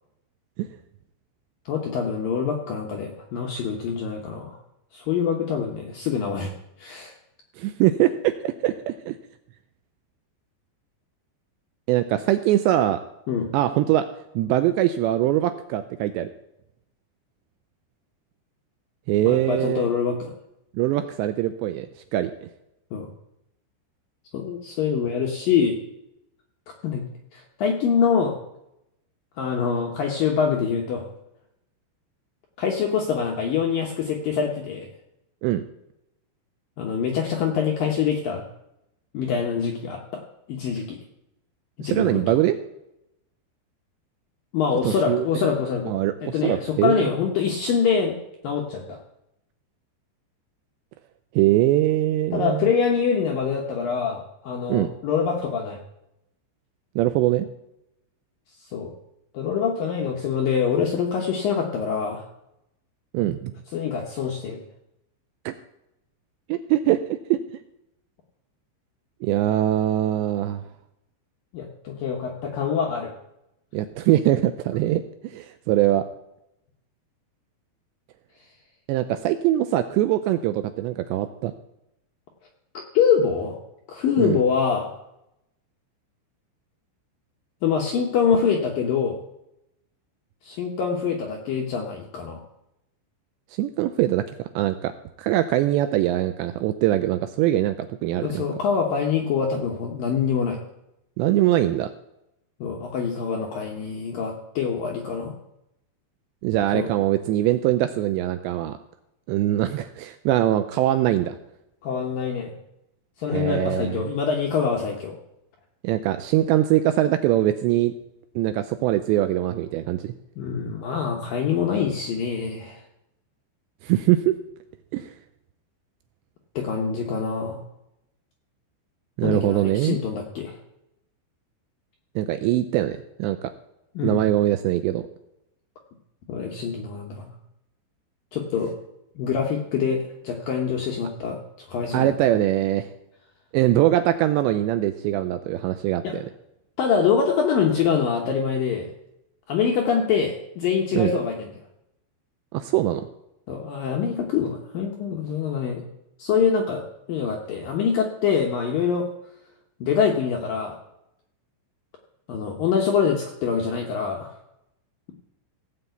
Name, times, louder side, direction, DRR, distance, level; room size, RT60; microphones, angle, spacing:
voice 1, 1.7-4.6 4.9-6.5 6.8-7.1 13.3-13.5 19.2-20.3 22.9-23.1 24.3-25.8 26.8-27.0 27.3-28.4 29.4-31.1 32.6-34.9 36.8-38.4 39.1-40.2 40.5-41.0 41.8-42.4 44.5-45.9 46.2-48.2 48.4-49.0 52.3-55.8 58.7-58.9 59.3-62.2 63.7-64.6 71.5-73.1 82.9-83.6 83.9-84.9 87.6-89.2 90.4-92.4 98.2-100.6 102.6-105.3 106.7-106.9 111.8-112.5 113.2-115.2 120.4-122.8 126.6-127.6 129.2-130.6 134.0-134.2 136.3-137.3 138.3-138.7 139.2-141.4 141.7-142.1 146.0-146.2 146.8-148.9 149.5-151.5 153.5-155.8 156.2-159.1 159.8-160.8 162.3-164.3, left 6 dB, 70° left, 1 dB, 2.1 m, -25 dB
voice 2, 7.6-9.2 11.9-13.0 13.5-14.0 14.4-16.3 19.1-19.9 20.7-22.5 35.4-35.6 41.8-42.6 44.8-45.3 45.9-47.1 51.3-52.7 54.7-54.9 57.0-57.5 63.1-63.5 65.5-65.6 66.5-67.4 69.2-70.6 73.7-76.0 78.9-81.5 84.2-84.4 93.6-94.2 94.6-94.9 95.2-97.8 98.0-98.5 101.2-101.9 106.4-108.8 109.3-111.4 113.3-114.0 115.8-117.9 118.4-120.1 123.8-124.4 124.9-125.1 129.2-130.0 132.2-133.4 134.0-135.1 141.9-142.9 143.5-146.3 150.9-151.1 152.5-153.1, right 13 dB, 85° right, 9 dB, 2.6 m, -22 dB
17.0 x 5.8 x 8.1 m, 0.85 s
omnidirectional pair, 5.5 m